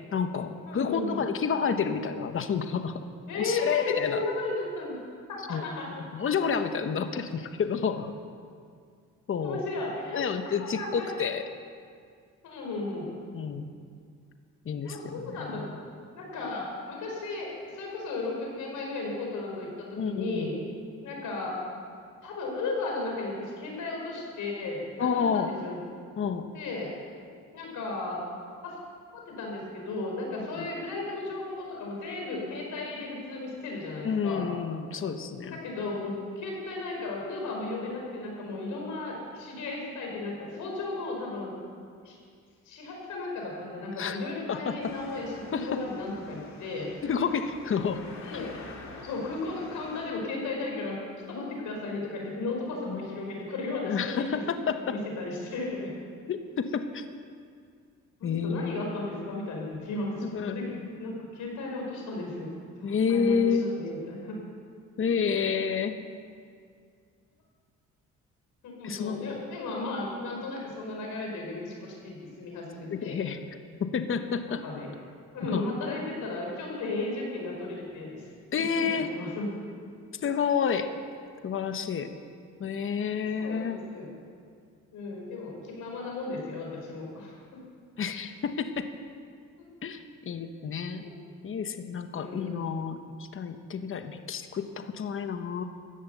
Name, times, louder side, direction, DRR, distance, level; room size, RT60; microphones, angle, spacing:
voice 1, 0.1-3.0 3.3-4.2 5.5-8.1 9.3-9.6 10.1-11.4 13.3-13.7 14.6-15.7 20.0-20.5 25.0-25.5 26.2-26.5 30.6-30.7 34.0-35.6 44.0-44.2 44.5-44.9 45.5-45.8 47.0-48.0 48.3-48.4 52.9-53.0 53.8-54.4 54.7-55.0 56.3-57.0 58.2-58.8 60.2-60.9 62.8-63.7 65.0-66.0 68.8-69.4 72.9-73.4 73.8-74.6 75.5-75.6 78.5-79.1 80.2-80.9 81.4-82.1 82.6-83.8 88.0-88.9 89.8-91.1 91.4-95.6, left 6 dB, 45° left, 8 dB, 1.1 m, -30 dB
voice 2, 0.7-1.2 3.3-5.0 5.3-5.9 9.4-11.1 12.4-13.1 14.8-15.7 16.2-20.6 21.0-21.6 22.2-25.8 26.5-26.9 27.5-28.2 28.6-28.8 29.1-34.5 35.5-41.5 42.0-42.2 42.7-46.9 48.3-48.6 49.0-51.0 51.3-54.4 54.8-55.9 58.2-60.7 61.0-62.5 62.8-64.4 68.6-73.2 74.5-74.9 75.3-78.3 78.8-79.5 83.4-84.1 84.9-87.6 90.9-91.1 92.1-92.6, left 3 dB, 80° left, -1 dB, 5.0 m, -35 dB
sound 1, 44.8-50.1, left 3 dB, 60° left, 2.4 m, -46 dB
14.5 x 11.0 x 8.1 m, 2.2 s
cardioid pair, 90°, 30 cm